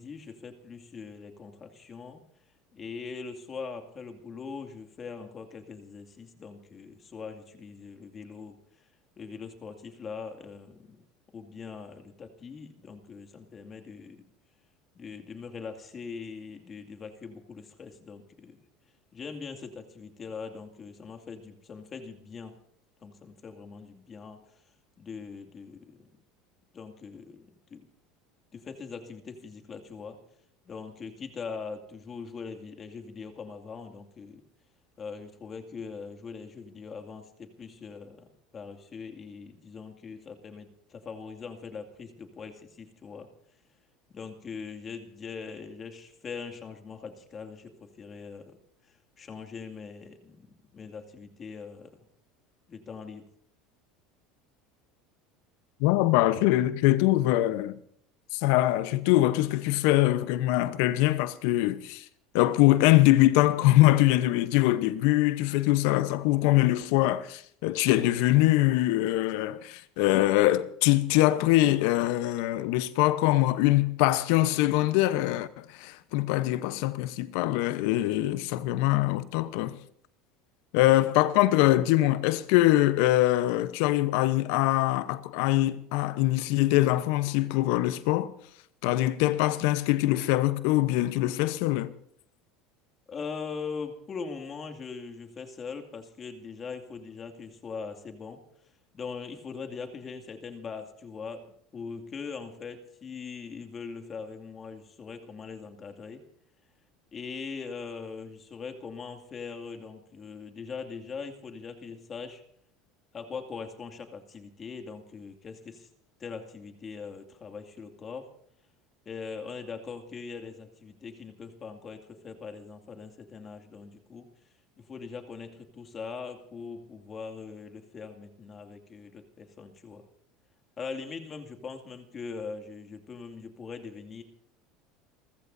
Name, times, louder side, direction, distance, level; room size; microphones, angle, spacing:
voice 1, 0.0-2.2 2.7-8.9 9.2-11.0 11.3-14.2 14.9-18.6 19.1-22.6 23.0-24.4 25.0-26.1 26.7-27.8 28.5-30.2 30.7-34.4 35.0-38.3 38.5-43.3 44.1-48.6 48.8-50.5 50.7-52.0 52.7-53.2 93.1-98.4 98.9-101.5 101.7-106.2 107.1-112.4 113.1-115.9 116.2-118.3 119.1-124.3 124.8-130.0 130.8-134.2, left 5 dB, 35° left, 2.4 m, -41 dB
voice 2, 55.8-57.8 58.3-62.0 62.3-75.5 75.8-79.8 80.7-88.3 88.8-91.9, left 16 dB, 70° left, 0.9 m, -23 dB
29.0 x 14.5 x 2.7 m
supercardioid pair, 95°, 0 cm